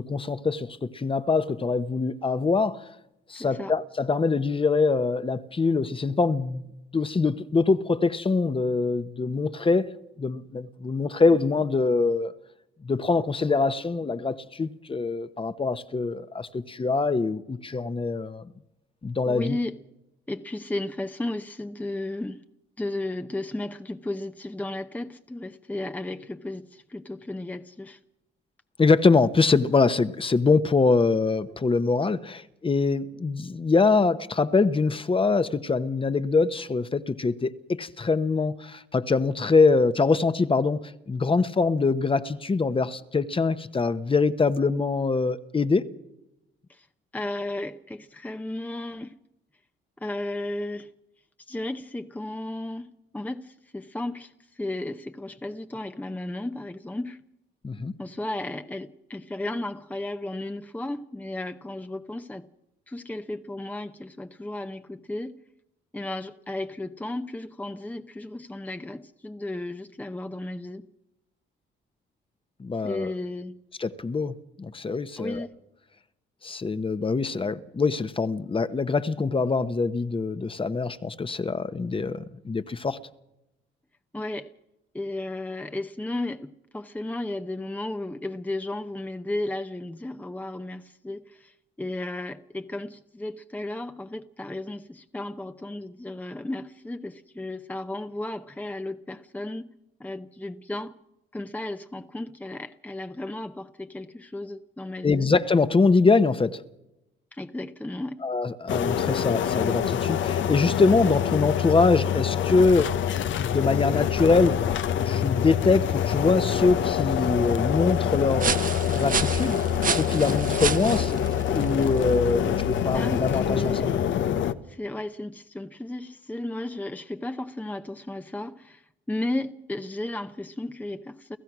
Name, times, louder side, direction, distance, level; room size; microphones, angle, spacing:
voice 1, 0.0-2.9 3.3-6.7 6.9-12.3 12.8-18.4 19.0-19.6 28.8-45.9 57.6-57.9 72.6-73.1 73.8-75.5 76.4-83.0 105.0-106.6 108.2-113.0 113.4-114.6 115.1-119.6 119.8-121.2 121.5-123.9, left 4 dB, 25° left, 1.1 m, -24 dB
voice 2, 3.3-3.7 19.3-19.8 20.3-22.4 22.8-28.0 46.7-46.9 47.1-49.2 50.0-50.9 51.4-57.2 58.0-62.5 62.9-65.4 65.9-70.9 72.8-73.6 75.2-75.5 84.1-84.5 84.9-99.7 100.0-101.0 101.3-105.3 107.3-108.2 122.9-123.9 124.6-131.4, left 1 dB, 10° left, 0.8 m, -34 dB
sound 1, 108.7-124.5, left 9 dB, 70° left, 1.0 m, -26 dB
sound 2, 116.0-123.4, right 6 dB, 45° right, 1.1 m, -32 dB
29.5 x 15.0 x 6.2 m
cardioid pair, 90°, 20 cm